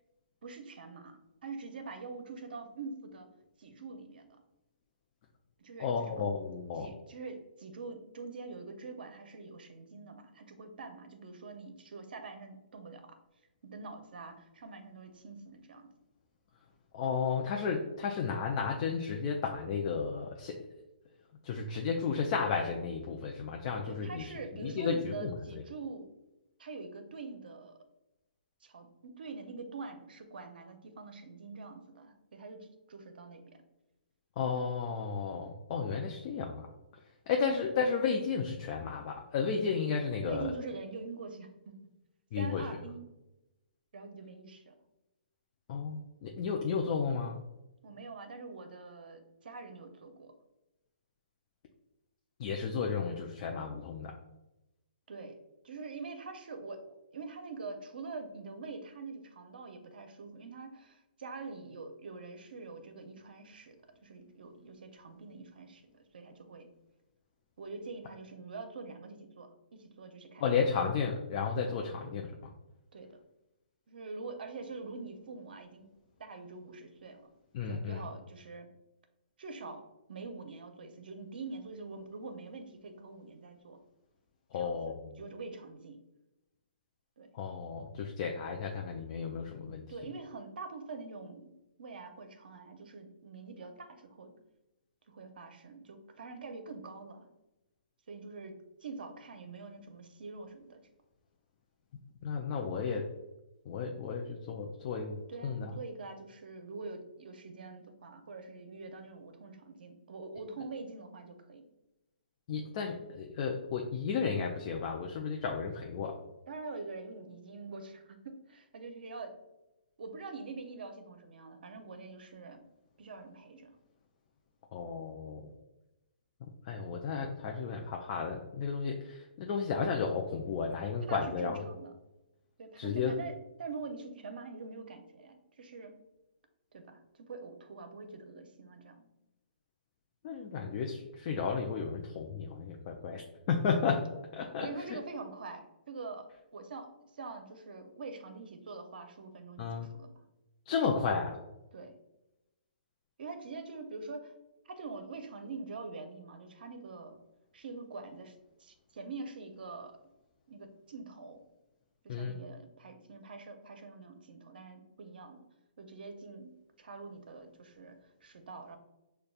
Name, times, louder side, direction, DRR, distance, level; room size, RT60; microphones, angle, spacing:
voice 1, 0.4-3.3 3.6-4.4 5.6-6.3 6.8-13.2 13.6-15.9 23.9-26.1 26.6-27.7 28.6-33.6 37.5-37.6 40.2-41.8 42.4-43.1 43.9-44.7 47.8-50.3 55.1-55.4 55.6-56.8 57.1-63.8 64.0-66.7 67.6-70.7 71.8-72.0 72.9-73.2 73.9-75.9 76.2-77.3 77.6-78.7 79.4-83.8 84.6-84.7 85.2-86.0 87.2-87.3 89.9-91.5 91.8-94.3 95.1-97.3 98.1-100.8 105.3-111.7 116.5-119.4 120.0-122.6 123.0-123.8 131.1-131.9 132.6-135.9 136.7-139.1 144.6-146.3 146.5-150.1 151.7-152.0 153.2-154.3 154.7-157.2 157.5-158.3 158.6-159.9 160.5-161.4 162.0-165.4 165.8-168.8, right 4 dB, 70° right, 7 dB, 0.6 m, -45 dB
voice 2, 5.8-6.9 16.9-20.6 21.4-24.3 24.6-25.6 34.4-36.7 37.3-40.5 42.3-42.6 45.7-47.4 52.4-54.1 70.4-72.3 77.5-78.0 84.5-85.2 87.3-89.9 102.2-103.1 103.7-105.8 112.5-116.2 124.7-125.4 126.4-131.6 132.8-133.2 140.2-144.0 144.3-145.0 149.6-149.9 150.7-151.4 162.1-162.4, left 5 dB, 40° left, 2 dB, 0.4 m, -33 dB
6.4 x 2.2 x 2.3 m, 0.97 s
hypercardioid pair, 145°, 5 cm